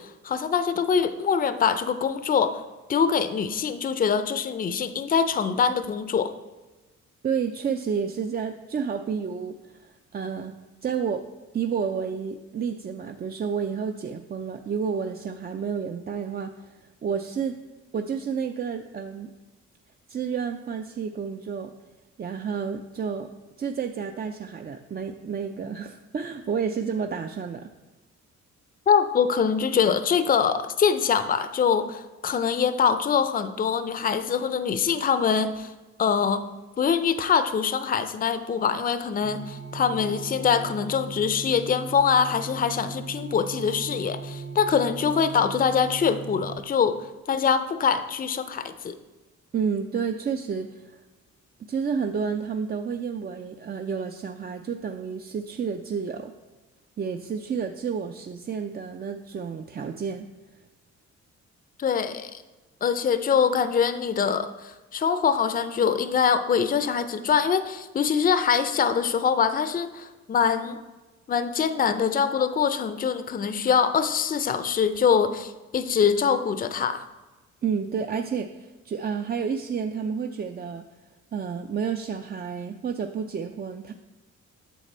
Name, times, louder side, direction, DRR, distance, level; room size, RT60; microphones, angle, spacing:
voice 1, 0.0-2.6 2.9-6.3 28.9-35.7 36.0-36.4 36.8-47.0 47.3-49.0 61.8-62.4 62.8-70.8 71.3-77.1, left 7 dB, 30° left, 11 dB, 0.5 m, -24 dB
voice 2, 7.2-10.6 10.8-11.2 11.5-16.7 17.0-17.6 17.9-19.3 20.1-21.7 22.2-23.3 23.6-27.7 49.5-51.0 51.6-56.3 57.0-60.3 77.6-80.8 81.3-83.9, right 6 dB, 30° right, 6 dB, 0.5 m, -30 dB
sound 1, 39.2-46.6, right 4 dB, 45° right, 1.2 m, -38 dB
8.3 x 6.6 x 4.3 m, 1.2 s
cardioid pair, 90°, 30 cm